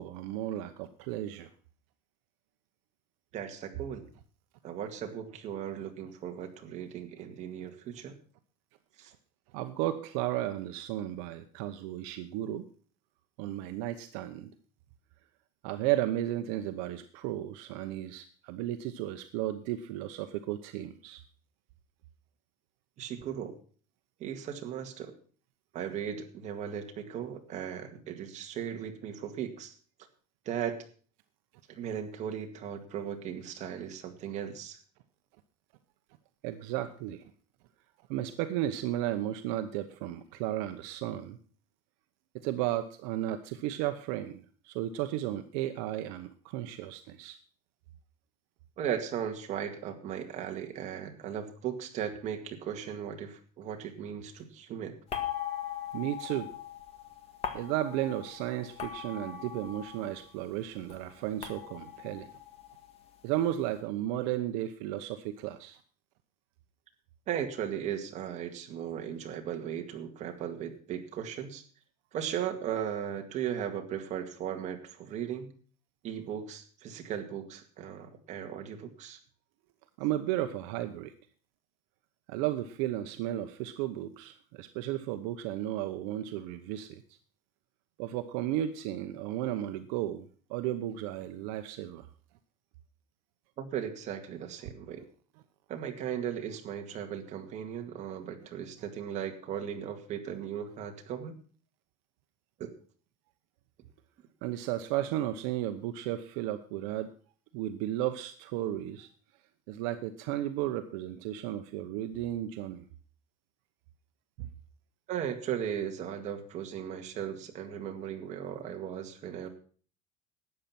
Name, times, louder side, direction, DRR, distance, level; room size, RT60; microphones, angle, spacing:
voice 1, 0.0-1.5 9.5-12.6 13.4-14.5 15.6-21.2 36.4-37.3 38.1-41.4 42.3-47.4 55.9-56.5 57.5-62.3 63.2-65.8 80.0-81.1 82.3-87.0 88.0-92.1 104.4-107.1 107.5-109.1 109.7-112.8 114.4-114.5, right 13 dB, 70° right, 9 dB, 0.9 m, -34 dB
voice 2, 3.3-4.0 4.6-8.2 9.0-9.1 23.0-23.6 24.2-25.1 25.7-29.7 30.5-30.9 31.7-34.8 48.8-55.0 67.3-71.6 72.1-75.5 76.0-79.2 93.6-95.0 95.7-101.4 102.6-102.7 115.1-119.5, right 9 dB, 40° right, 4 dB, 2.0 m, -37 dB
sound 1, 55.1-60.4 60.6-63.5, left 9 dB, 30° left, 1.7 m, -40 dB
12.5 x 8.8 x 5.9 m, 0.43 s
cardioid pair, 160°, 19 cm